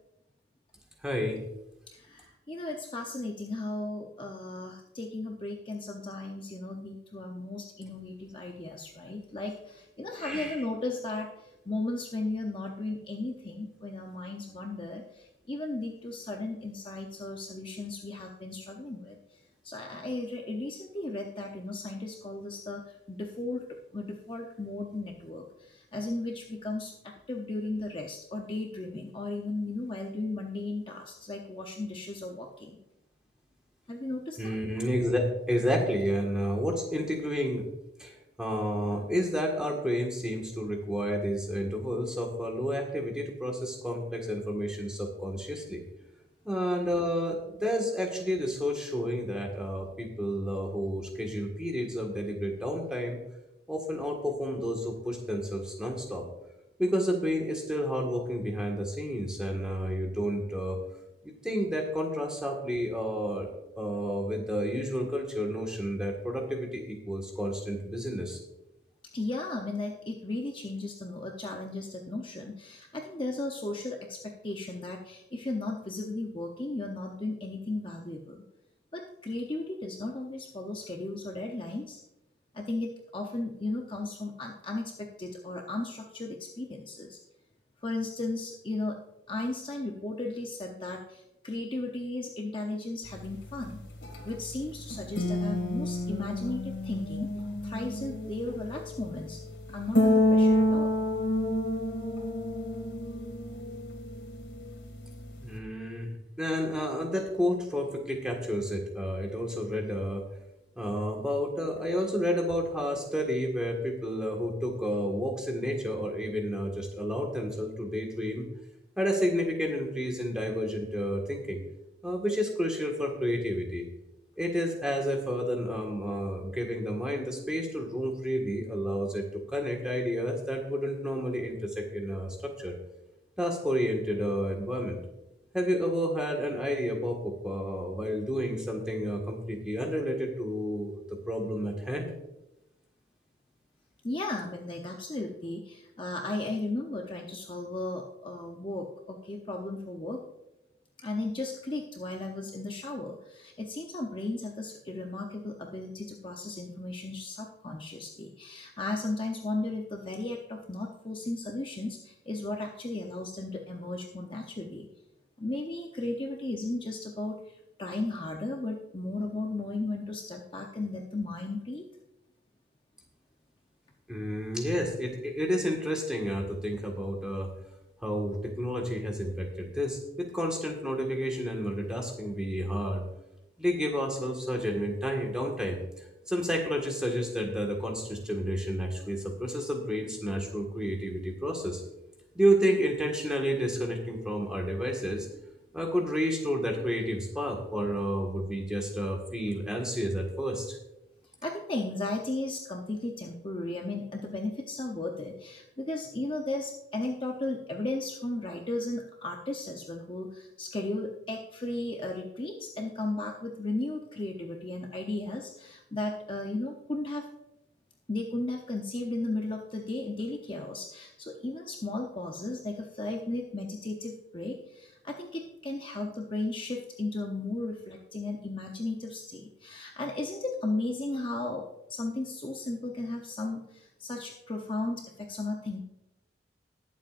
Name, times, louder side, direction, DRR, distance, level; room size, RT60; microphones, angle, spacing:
voice 1, 1.0-1.4 10.2-10.6 34.4-37.6 38.0-45.8 46.4-53.2 53.7-56.2 56.8-60.8 61.2-63.5 63.8-68.4 105.3-110.2 110.8-118.5 119.0-121.6 122.0-123.8 124.4-129.2 129.5-132.7 133.4-135.0 135.5-141.0 141.3-142.1 174.1-177.5 178.0-183.0 183.6-185.8 186.3-191.8 192.3-195.3 195.7-200.8, equal, 5° right, 0 dB, 1.7 m, -30 dB
voice 2, 1.9-19.2 19.6-23.6 23.9-32.8 33.9-34.6 69.1-78.4 78.9-82.0 82.5-87.2 87.8-89.0 89.3-93.8 94.2-97.3 97.6-99.4 99.7-100.9 144.0-150.2 151.0-164.9 165.4-167.4 167.8-171.8 201.4-217.3 218.1-231.6 231.9-235.8, left 2 dB, 25° left, 1 dB, 0.8 m, -35 dB
sound 1, 93.0-105.6, left 1 dB, 85° left, 2.0 m, -30 dB
20.0 x 7.6 x 2.5 m, 0.91 s
head